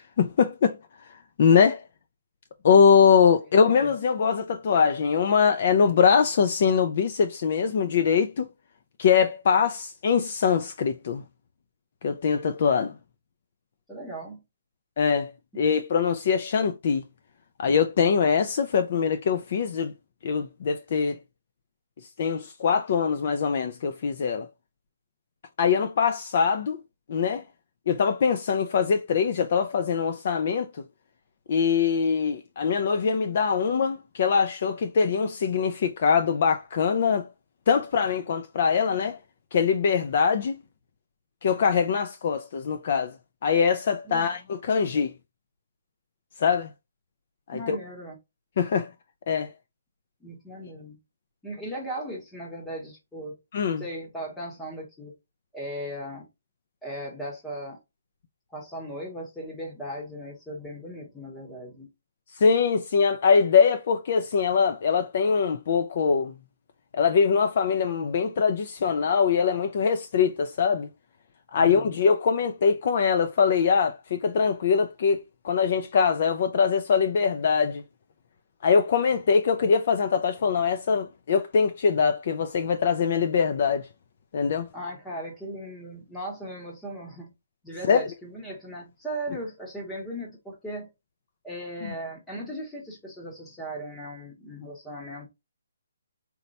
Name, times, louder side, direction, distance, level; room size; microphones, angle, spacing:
voice 1, 0.2-0.8 1.0-1.8 2.6-8.5 9.0-11.2 12.0-12.9 15.0-15.3 15.6-17.0 17.6-19.9 20.2-21.2 22.2-24.5 25.6-26.8 27.1-27.4 27.9-30.8 31.5-37.3 37.7-39.2 39.5-40.6 41.4-43.1 43.4-45.1 46.4-46.7 47.5-47.8 48.6-48.9 49.3-49.5 53.5-53.8 62.4-66.3 66.9-70.9 71.5-77.8 78.6-83.9 84.3-84.7 87.9-88.0, left 6 dB, 35° left, 0.3 m, -23 dB
voice 2, 13.9-14.4 44.0-44.5 47.5-48.2 50.2-51.0 51.4-53.3 53.8-55.1 55.5-56.3 56.8-57.8 58.5-61.9 71.5-71.9 84.7-87.3 87.6-90.9 91.4-95.3, right 1 dB, 5° left, 0.9 m, -37 dB
4.1 x 2.2 x 4.0 m
hypercardioid pair, 175°, 0 cm